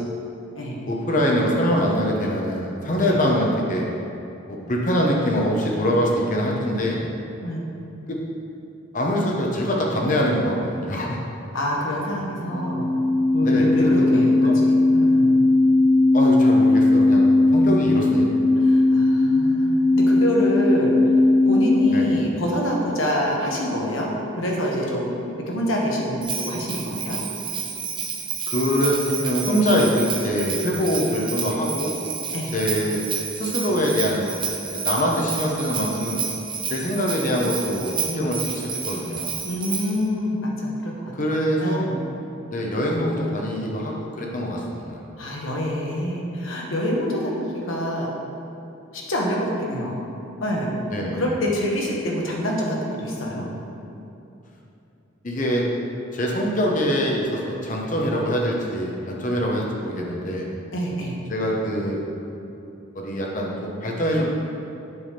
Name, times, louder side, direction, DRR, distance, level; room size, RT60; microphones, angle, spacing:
voice 1, 0.9-3.9 4.5-7.0 8.1-8.2 8.9-11.2 13.4-14.6 16.1-17.2 17.5-18.3 21.9-22.1 28.5-29.0 29.2-32.0 32.5-33.0 33.3-34.4 34.7-36.2 36.7-39.3 41.1-41.8 42.5-45.0 50.9-51.2 53.2-53.5 55.2-55.6 56.1-60.5 61.3-62.0 62.9-64.3, equal, 40° left, -1 dB, 0.8 m, -24 dB
voice 2, 11.5-12.9 13.3-15.3 18.7-21.0 21.5-27.2 32.3-32.5 39.4-42.0 45.2-48.1 48.9-50.0 50.4-50.8 51.1-53.5 60.7-61.2, equal, 75° left, -2 dB, 1.2 m, -26 dB
sound 1, 12.4-22.0, left 2 dB, 10° left, 0.8 m, -18 dB
Bell, 26.2-40.0, right 6 dB, 25° right, 0.5 m, -30 dB
7.9 x 3.6 x 5.7 m, 2.8 s
head